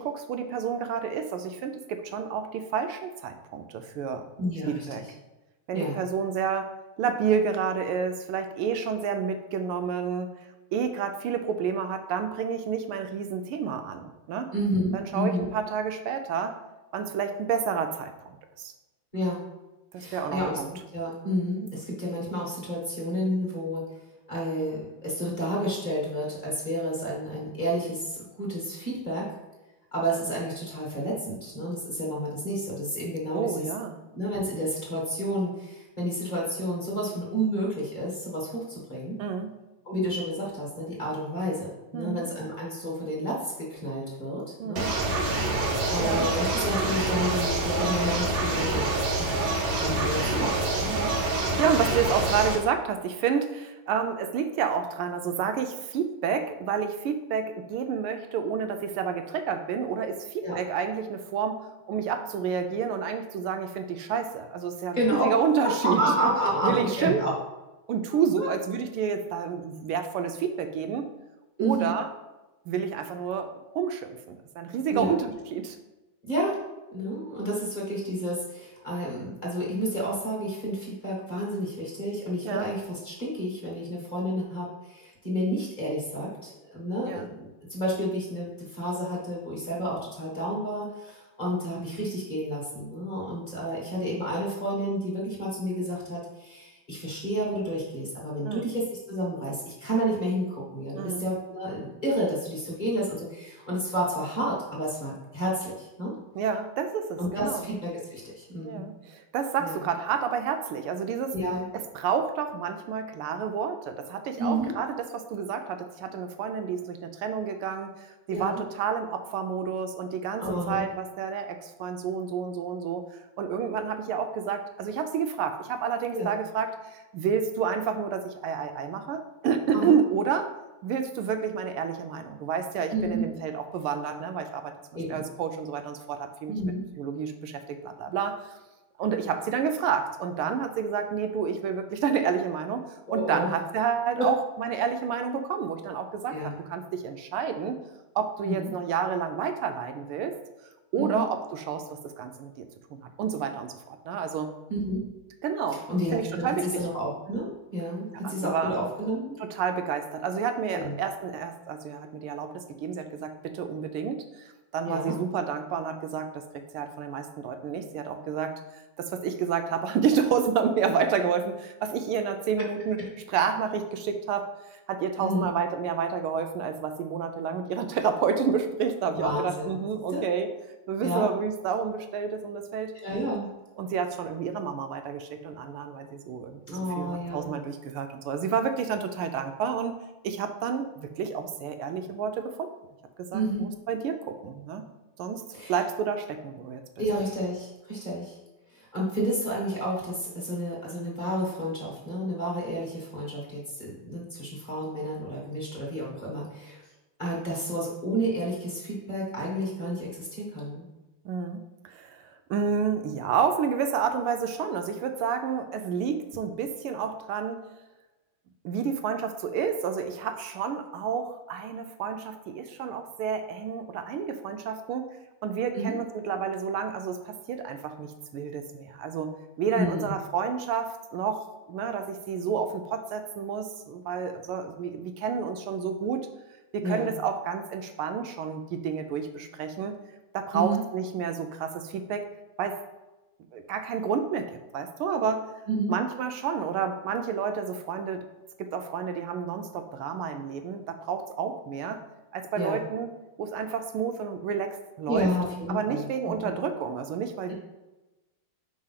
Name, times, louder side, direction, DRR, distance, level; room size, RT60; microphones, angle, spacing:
voice 1, 0.0-4.2 4.7-5.2 5.7-6.7 7.0-10.3 10.7-14.5 14.9-16.5 16.9-18.1 18.6-18.7 19.9-20.7 33.3-34.0 39.2-39.5 41.9-42.3 44.6-44.9 45.5-46.3 50.9-66.0 66.6-67.2 67.9-71.1 71.6-72.1 72.7-75.8 82.4-82.7 87.0-87.3 98.4-98.7 100.9-101.2 106.3-107.6 108.6-111.3 111.7-123.0 123.4-130.5 130.8-134.7 135.1-136.5 137.0-138.4 139.0-142.8 143.1-147.8 148.1-150.3 150.9-152.7 152.9-154.5 155.4-155.8 156.1-156.8 158.2-158.8 159.4-164.5 164.7-173.0 173.3-180.5 180.9-182.9 183.8-189.9 190.2-192.7 193.2-194.9 195.2-195.4 195.7-196.8 211.2-217.6 218.6-225.1 225.4-236.3 236.7-240.0 240.3-242.3 242.6-242.8 243.5-245.4 245.9-248.2 248.6-252.0 252.3-253.1 253.4-255.3 255.7-257.5, right 7 dB, 90° right, 7 dB, 1.5 m, -30 dB
voice 2, 4.4-4.8 5.7-5.9 14.5-15.5 19.1-19.4 20.0-20.6 20.9-23.8 24.3-29.3 29.9-33.6 34.1-39.2 39.8-41.7 41.9-44.8 45.3-45.6 45.9-49.4 49.8-50.9 60.4-60.6 64.9-65.3 65.6-67.3 68.4-68.5 71.6-71.9 74.9-75.1 76.2-76.6 76.9-106.1 107.2-108.8 109.6-109.8 111.3-111.6 114.4-114.7 118.3-118.6 120.4-120.8 126.1-126.3 129.7-129.9 132.9-133.2 134.9-135.2 136.5-136.8 143.1-143.5 144.2-144.3 146.3-146.6 148.4-148.7 151.0-151.2 154.7-155.0 155.9-159.4 160.7-160.9 164.8-165.2 175.2-175.5 179.1-179.7 180.1-180.2 181.0-181.3 183.0-183.5 186.7-187.5 193.3-193.6 195.5-195.7 197.0-198.4 198.7-206.8 207.2-210.9 225.7-225.9 229.7-230.1 236.8-237.1 240.5-240.8 245.7-245.9 252.5-252.7 255.1-256.5, right 1 dB, 25° left, -5 dB, 1.6 m, -30 dB
sound 1, 44.8-52.6, right 2 dB, 70° right, 1.6 m, -26 dB
5.0 x 3.8 x 5.7 m, 1.1 s
omnidirectional pair, 2.3 m